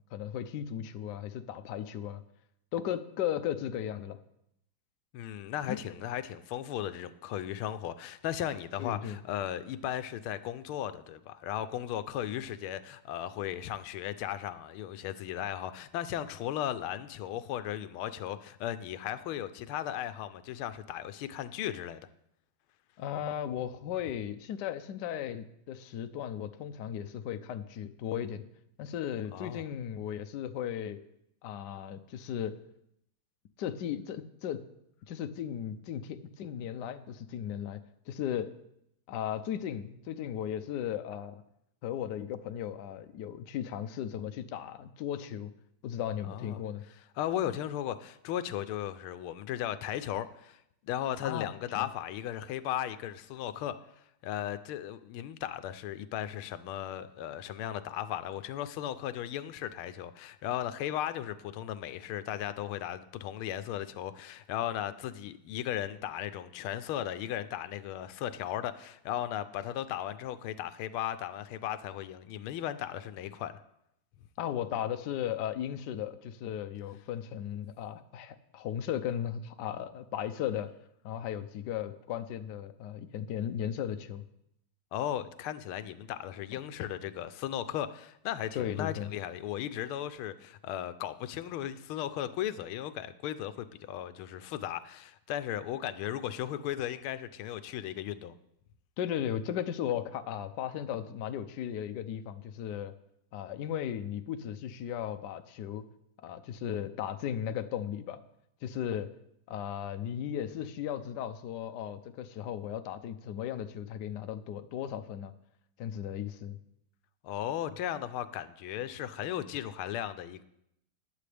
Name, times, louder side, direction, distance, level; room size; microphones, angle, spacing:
voice 1, 0.1-2.2 2.7-4.2 5.6-5.8 8.8-9.2 23.0-28.4 28.8-31.0 31.4-32.6 33.6-34.6 35.1-37.8 38.1-38.5 39.1-41.4 41.8-45.5 45.8-46.8 51.2-51.5 51.8-51.9 74.4-80.7 81.0-84.2 88.5-89.1 99.0-102.9 103.3-105.8 106.2-108.2 108.6-109.1 109.5-115.3 115.8-116.6, left 10 dB, 65° left, 1.1 m, -36 dB
voice 2, 5.1-22.1 29.3-29.6 46.3-46.6 47.2-50.6 50.8-53.7 54.2-73.6 84.9-98.3 117.2-120.4, left 11 dB, 90° left, 1.5 m, -36 dB
20.5 x 7.7 x 3.4 m
omnidirectional pair, 2.3 m